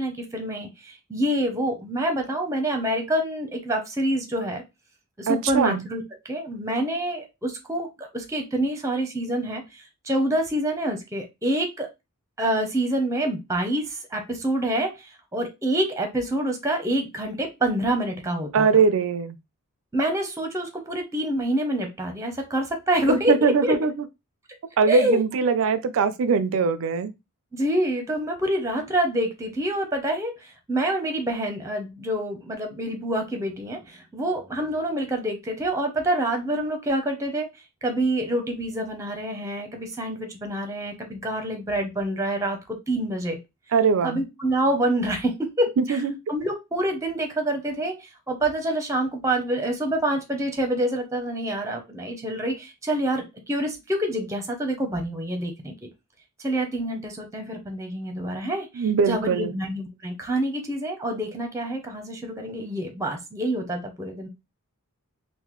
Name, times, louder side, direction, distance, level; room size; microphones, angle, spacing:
voice 1, 0.0-4.6 5.2-11.9 12.4-18.7 19.9-23.7 24.5-24.6 24.9-25.2 27.5-37.5 37.8-42.6 42.9-43.4 44.0-46.0 46.3-55.7 56.4-64.3, right 1 dB, 15° right, 0.6 m, -27 dB
voice 2, 5.3-5.8 18.5-19.4 23.1-23.9 24.8-27.1 43.7-44.2 45.8-46.2 58.7-59.5, right 5 dB, 65° right, 0.4 m, -21 dB
3.7 x 2.1 x 3.0 m
head